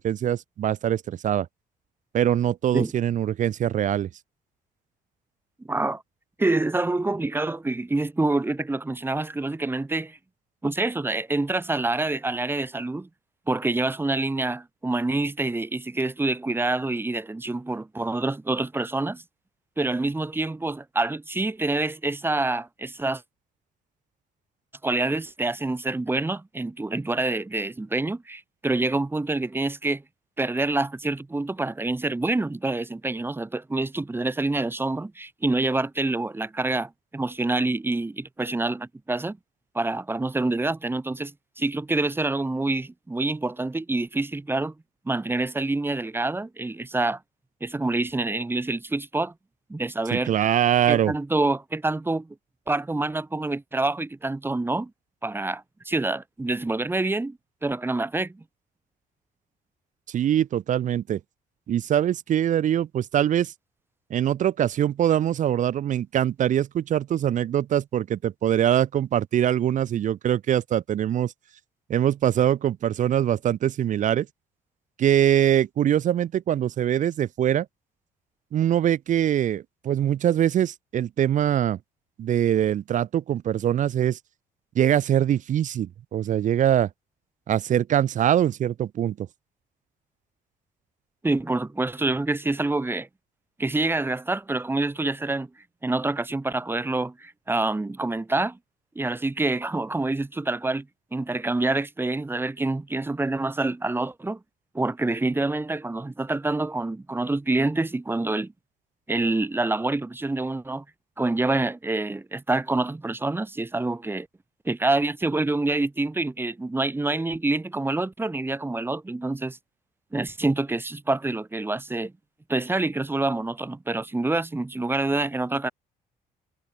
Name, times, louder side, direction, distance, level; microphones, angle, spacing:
voice 1, 0.0-1.5 2.1-4.1 50.1-51.1 60.1-61.2 61.7-63.5 64.1-71.3 71.9-74.3 75.0-77.7 78.5-81.8 82.2-84.2 84.8-86.9 87.5-89.3, right 10 dB, 50° right, 0.7 m, -23 dB
voice 2, 5.7-6.0 6.4-10.2 10.6-13.1 13.5-19.2 19.8-23.2 24.8-30.0 30.4-39.4 39.7-44.7 45.0-47.2 47.6-49.3 49.7-50.3 50.9-52.3 52.7-54.9 55.2-58.4 91.2-93.1 93.6-95.5 95.8-98.6 98.9-100.9 101.1-104.4 104.7-108.5 109.1-110.8 111.2-114.3 114.6-119.6 120.1-122.1 122.5-125.7, right 2 dB, 15° right, 2.9 m, -26 dB
cardioid pair, 120°, 16 cm